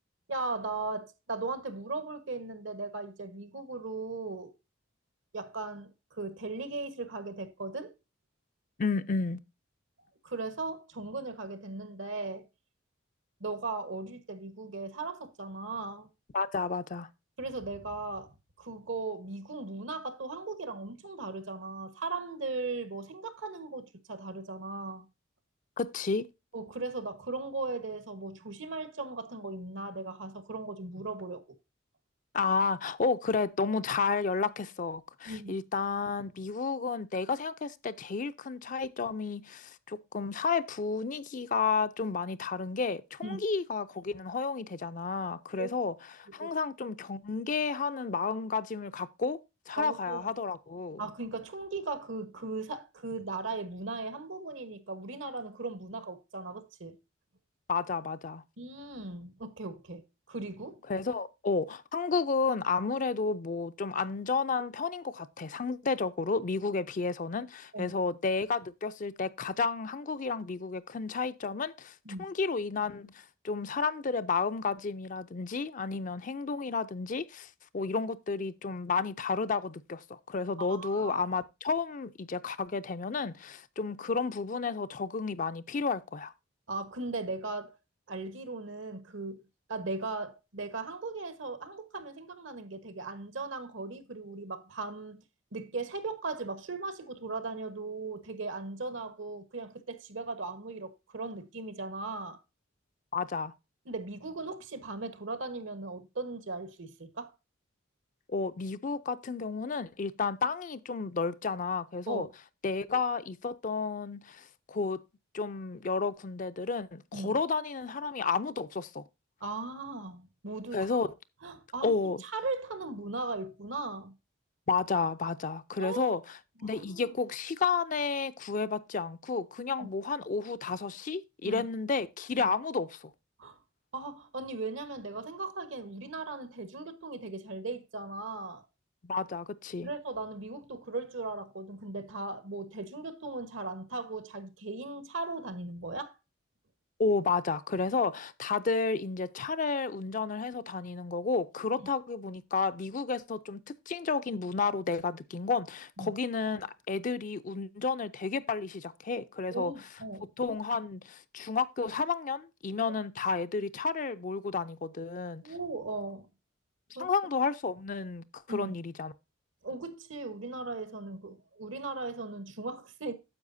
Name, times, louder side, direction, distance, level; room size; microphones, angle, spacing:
voice 1, 0.3-4.5 5.3-7.9 10.2-12.4 13.4-16.1 17.4-25.1 26.5-31.4 35.2-35.5 43.2-43.4 45.6-45.7 46.4-46.5 49.8-50.3 51.0-57.0 58.6-60.0 60.3-60.8 67.7-67.9 72.0-72.3 80.7-81.2 86.7-87.8 88.1-89.4 89.7-95.2 95.5-102.4 103.9-107.3 112.1-112.3 117.1-117.3 119.4-121.1 121.4-121.9 122.2-124.1 125.8-126.2 126.6-127.1 129.8-129.9 131.4-131.6 132.4-132.5 133.4-133.6 133.9-138.6 139.8-146.2 156.0-156.1 159.5-160.3 165.4-166.3 166.9-167.1 168.5-168.7 169.6-173.1, right 3 dB, 75° right, 1.2 m, -38 dB
voice 2, 8.8-9.4 16.3-17.1 25.8-26.3 32.3-49.4 49.7-51.0 57.7-58.4 60.9-86.3 103.1-103.5 108.3-112.3 112.6-115.0 115.3-119.0 120.7-121.1 121.8-122.2 124.7-133.1 139.0-139.9 147.0-153.6 153.9-159.7 160.4-165.4 167.0-169.1, left 4 dB, 40° left, 0.4 m, -31 dB
9.7 x 7.5 x 2.6 m
head